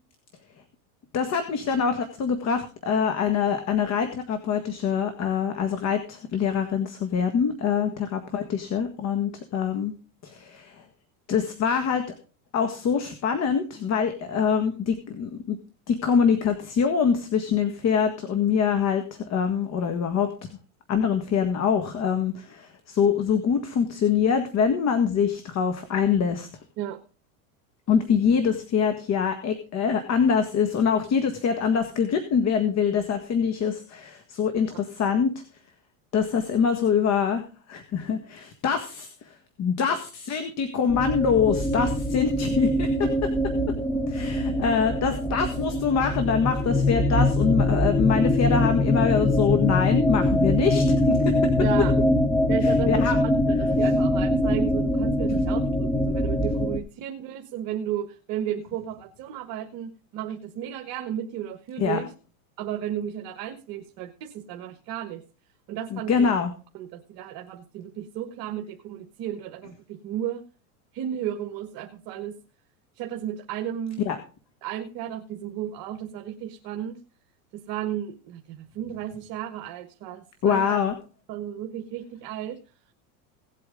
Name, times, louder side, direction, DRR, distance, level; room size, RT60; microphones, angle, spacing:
voice 1, 1.1-9.9 10.2-10.8 11.3-12.1 12.5-15.6 15.9-20.3 20.9-26.5 27.9-35.3 36.1-39.1 39.6-43.3 44.1-51.3 52.6-53.2 55.3-55.4 61.8-62.0 65.9-66.5 74.0-74.2 80.4-80.9, left 6 dB, 35° left, 7 dB, 1.7 m, -24 dB
sound 1, 40.9-56.8, left 1 dB, 5° left, 0.8 m, -23 dB
voice 2, 51.6-51.9 52.5-53.1 53.5-62.1 62.6-65.2 65.7-66.3 66.7-70.4 70.9-72.4 72.9-74.1 74.6-77.0 77.5-80.8 81.3-82.6, right 10 dB, 50° right, 6 dB, 1.5 m, -34 dB
17.5 x 8.5 x 3.8 m, 0.38 s
supercardioid pair, 120°, 46 cm